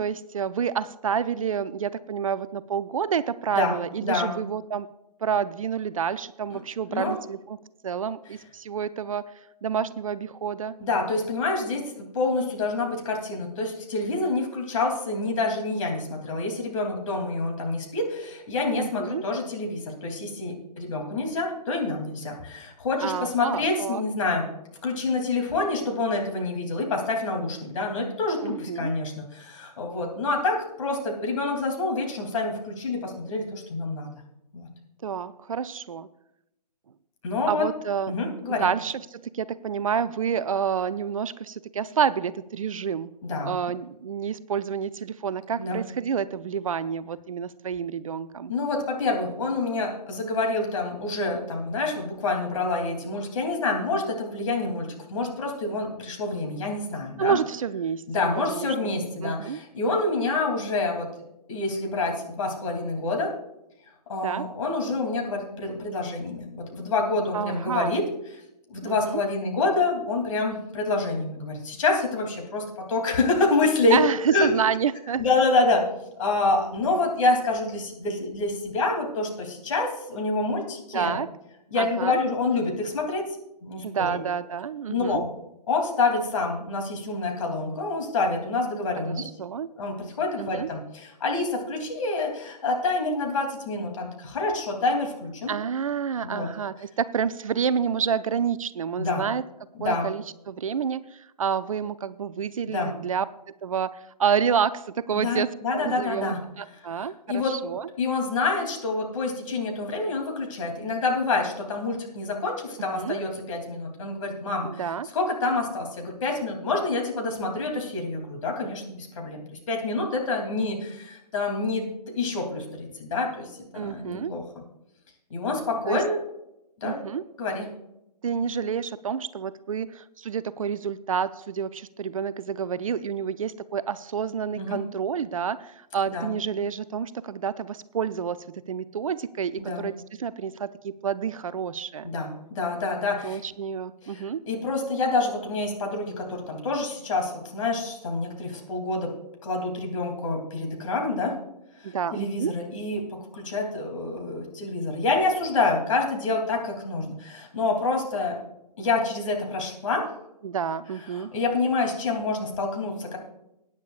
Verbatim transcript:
То есть, э, вы оставили, я так понимаю, вот на полгода это правило, Да, или же вы да. его там продвинули дальше, там вообще убрали Но целиком в целом из всего этого домашнего обихода? Да, то есть, понимаешь, здесь полностью должна быть картина. То есть телевизор не включался, ни даже ни я не смотрела. Если ребенок дома и он там не спит, я не смотрю Мгм. тоже телевизор. То есть если ребенку нельзя, то и нам нельзя. Хочешь Ага, посмотреть, так. не знаю, включи на телефоне, чтобы он этого не видел, и поставь наушник, да. Но это тоже тупость, Мгм. конечно. Вот. Ну, а так просто ребенок заснул, вечером сами включили, посмотрели то, что нам надо. Вот. Так, хорошо. Но А вот, вот э, мгм, говори. дальше всё-таки, я так понимаю, вы, э, немножко всё-таки ослабили этот режим, Да. э, неиспользования телефона. Как Да. происходило это вливание вот именно с твоим ребенком? Ну вот, во-первых, он у меня заговорил там уже, там, знаешь, вот буквально брала я эти мультики. Я не знаю, может, это влияние мультиков, может, просто его пришло время, я не знаю, Ну, может, да. всё вместе, Да, может, всё возможно. вместе, да. Мгм. И он у меня уже, вот если брать два с половиной года, а, Да. он уже у меня говорит пред предложениями. Вот в два года он прям Ага. говорит, в два с Мгм. половиной года он прям предложениями говорит. Сейчас это вообще просто поток мыслей. Сознание. Да-да-да-да. А, но вот я скажу для се для для себя вот то, что сейчас у него мультики, Так. я ему Ага. говорю, он любит их смотреть, не спорю, Да-да-да. Мгм. но он ставит сам, у нас есть умная колонка, он ставит, у нас договоренность. Хорошо. Он приходит и говорит Мгм. там: "Алиса, включи, э, таймер на двадцать минут". Она такая: "Хорошо, таймер включен". А, Вот. ага, то есть так прям с временем уже ограниченным. Он знает, Да, какое да. количество времени, а, вы ему как бы выделили Да. для вот этого, а, релакса такого Да, детского, назовем. да-да-да-да-да. Ага, И хорошо. вот, и он знает, что вот по истечении этого времени он выключает. Иногда бывает, что там мультик не закончился, там Мгм. остается пять минут. Он говорит: "Мама, Да. сколько там осталось?" Я говорю: "пять минут. Можно я типа досмотрю эту серию?" Я говорю: "Да, конечно, без проблем". То есть пять минут- это не там не т еще плюс тридцать, да, то есть это Мгм. неплохо. И он То есть спокойно Да, Мгм. говори. Ты не жалеешь о том, что вот вы, судя такой результат, судя вообще, что ребенок и заговорил, и у него есть такой осознанный Мгм. контроль, да, а, ты не Да. жалеешь о том, что когда-то воспользовалась вот этой методикой, и которая Да. действительно принесла такие плоды хорошие? Да, да-да-да. Это очень, э Мгм. И просто я даже вот у меня есть подруги, которые там тоже сейчас, вот знаешь, там некоторые с полгода кладут ребенка перед экраном, да, Да. Мгм. телевизора и пок включают, э, телевизор. Я не осуждаю, каждый делает так, как нужно. Но просто я через это прошла Да. Мгм. и я понимаю, с чем можно столкнуться, ка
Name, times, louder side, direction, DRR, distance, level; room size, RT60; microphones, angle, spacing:
voice 1, 0.0-4.9 5.2-7.6 7.8-10.8 18.8-19.2 23.0-24.0 28.4-28.9 35.0-36.1 37.5-38.1 38.5-43.1 43.4-48.5 57.2-58.9 59.2-59.6 64.2-64.5 67.3-68.0 68.8-69.2 73.9-75.2 80.9-81.3 81.8-82.2 83.8-85.2 89.0-89.7 90.4-90.7 95.5-99.4 99.8-103.3 103.6-107.9 112.9-113.2 114.6-115.1 123.7-124.3 125.9-126.0 126.8-127.2 128.2-142.1 143.2-144.4 151.8-152.5 160.4-161.3, right 7 dB, 55° right, 16 dB, 0.5 m, -29 dB
voice 2, 3.6-4.3 6.5-6.6 6.9-7.1 10.8-24.4 24.8-34.1 34.5-34.7 37.2-37.6 38.1-38.7 43.2-43.6 45.6-45.8 48.5-57.4 58.1-61.1 61.5-63.3 64.1-68.0 68.7-74.0 74.3-74.5 75.2-75.8 76.2-81.2 81.7-83.2 83.6-84.2 84.9-85.3 85.7-89.3 89.8-95.5 96.2-96.5 99.0-99.2 99.8-100.1 102.7-102.9 105.1-106.4 107.0-107.5 108.0-114.8 115.1-121.9 122.1-124.4 125.3-126.2 126.8-127.0 127.4-127.7 134.5-134.8 136.1-136.3 139.6-139.9 142.0-143.4 144.0-149.1 149.4-151.3 151.8-153.0 153.3-158.4 158.8-160.1 161.2-163.2, left 3 dB, 50° left, 1 dB, 3.0 m, -27 dB
21.0 x 9.6 x 2.5 m, 0.86 s
figure-of-eight pair, 135°, 21 cm